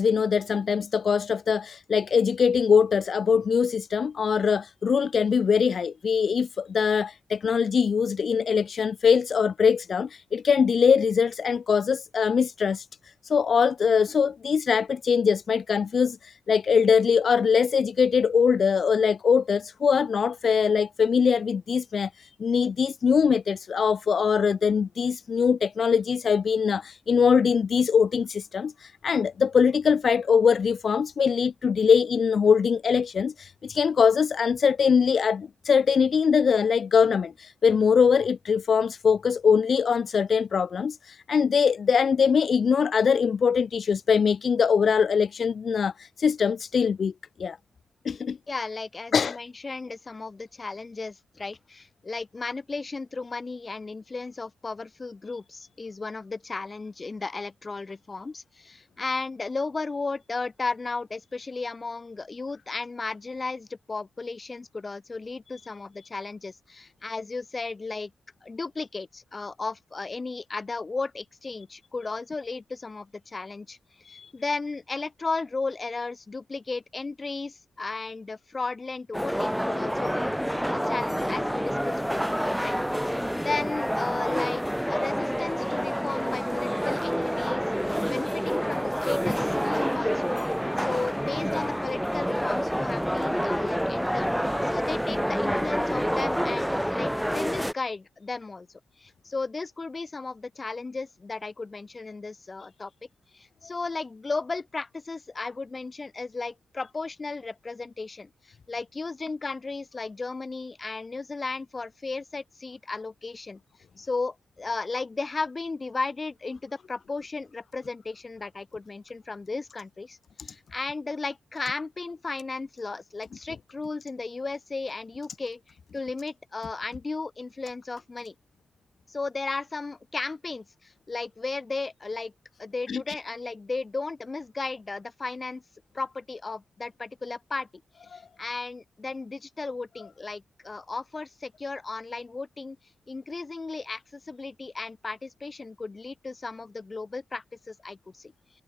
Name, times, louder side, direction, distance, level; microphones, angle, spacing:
voice 1, 0.0-47.1 47.4-47.6 48.0-48.4 49.1-49.4 74.1-74.3 83.2-83.3 132.9-133.1 138.1-138.2, left 6 dB, 65° left, 1.1 m, -22 dB
voice 2, 48.5-68.1 68.4-73.8 74.1-80.4 80.6-87.6 88.1-90.3 90.8-98.7 99.0-102.9 103.3-113.6 114.0-125.6 125.9-128.3 129.1-132.3 132.6-135.6 135.9-137.7 138.1-142.8 143.1-148.3, left 3 dB, 40° left, 5.3 m, -35 dB
sound 1, 79.1-97.7, equal, ahead, 1.0 m, -28 dB
cardioid pair, 50°, 0 cm